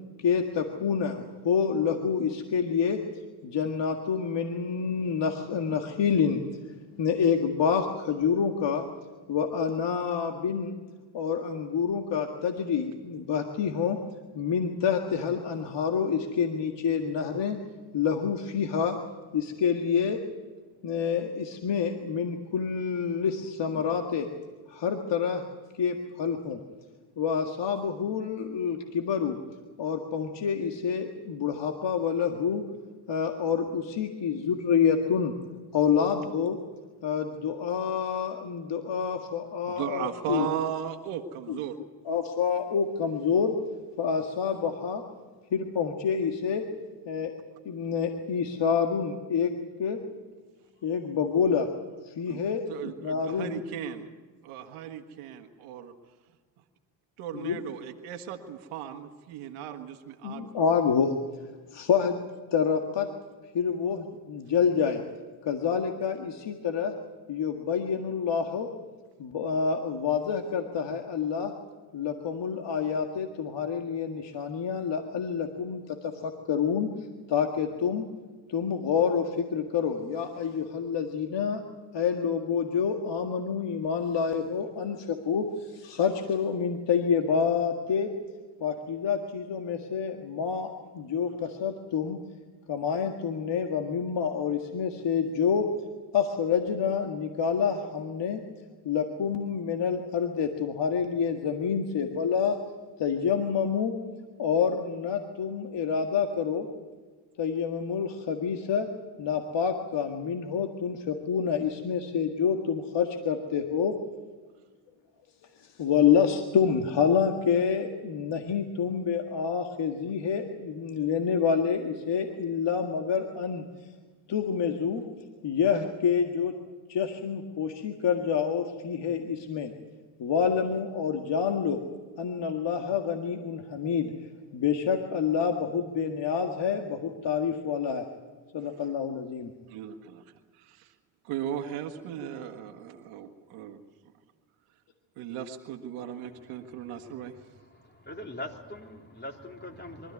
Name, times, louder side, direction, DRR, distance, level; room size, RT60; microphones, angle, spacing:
voice 1, 0.2-3.0 3.4-6.4 7.0-8.8 9.3-10.7 11.1-14.0 14.4-17.6 17.9-19.0 19.3-20.2 20.8-24.3 24.7-25.4 25.7-26.6 27.2-29.4 29.8-32.6 33.1-35.3 35.7-36.6 37.0-40.5 41.5-41.6 42.1-43.5 44.0-45.0 45.5-46.6 47.1-47.3 47.7-49.5 49.8-50.0 50.8-51.7 52.0-52.6 53.0-53.6 57.4-57.6 60.2-61.1 61.7-62.2 62.5-63.1 63.5-65.0 65.4-66.9 67.3-68.7 69.2-71.5 71.9-76.9 77.3-78.1 78.5-81.6 81.9-88.1 88.6-92.2 92.7-95.6 96.1-98.4 98.9-102.6 103.0-103.9 104.4-106.7 107.4-108.9 109.2-113.9 115.8-123.6 124.3-125.0 125.4-126.5 126.9-129.7 130.2-131.8 132.2-134.1 134.5-138.0 138.5-139.5, left 6 dB, 55° left, 4 dB, 1.9 m, -27 dB
voice 2, 39.6-41.8 52.3-54.1 54.4-55.9 57.2-60.7 138.6-138.7 139.7-140.2 140.6-140.9 141.2-143.8 145.2-147.3, right 9 dB, 80° right, 6 dB, 1.6 m, -37 dB
voice 3, 147.7-150.1, left 1 dB, 20° left, 2 dB, 3.7 m, -41 dB
24.0 x 14.0 x 9.7 m, 1.4 s
supercardioid pair, 60°, 49 cm